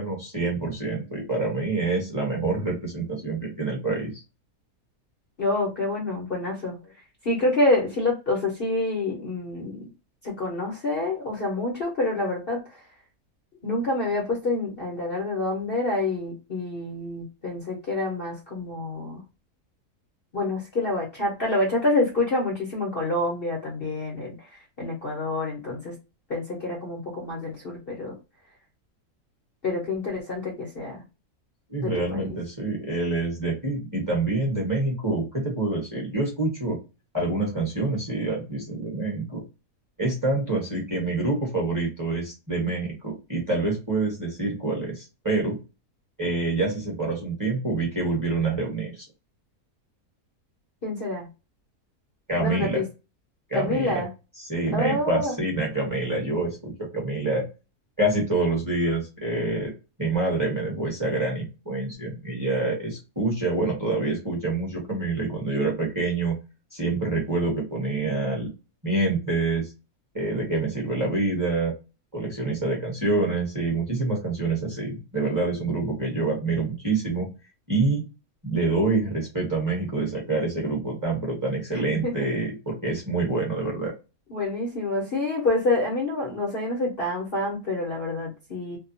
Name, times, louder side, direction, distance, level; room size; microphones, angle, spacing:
voice 1, 0.0-4.2 31.7-36.8 37.1-39.4 40.0-45.6 46.2-49.0 52.3-52.8 53.5-54.0 54.4-57.4 58.0-59.7 60.0-66.3 66.7-68.5 68.8-69.7 70.1-71.7 72.1-77.3 77.7-78.0 78.4-83.9, right 3 dB, 15° right, 1.0 m, -26 dB
voice 2, 5.4-6.8 7.2-9.9 10.2-12.8 13.6-19.2 20.3-26.0 26.3-28.2 29.6-31.0 31.8-32.3 50.8-51.3 52.4-52.8 53.5-54.1 54.7-55.3 81.7-82.3 84.3-88.8, left 2 dB, 50° left, 0.8 m, -27 dB
2.7 x 2.2 x 2.5 m
omnidirectional pair, 1.6 m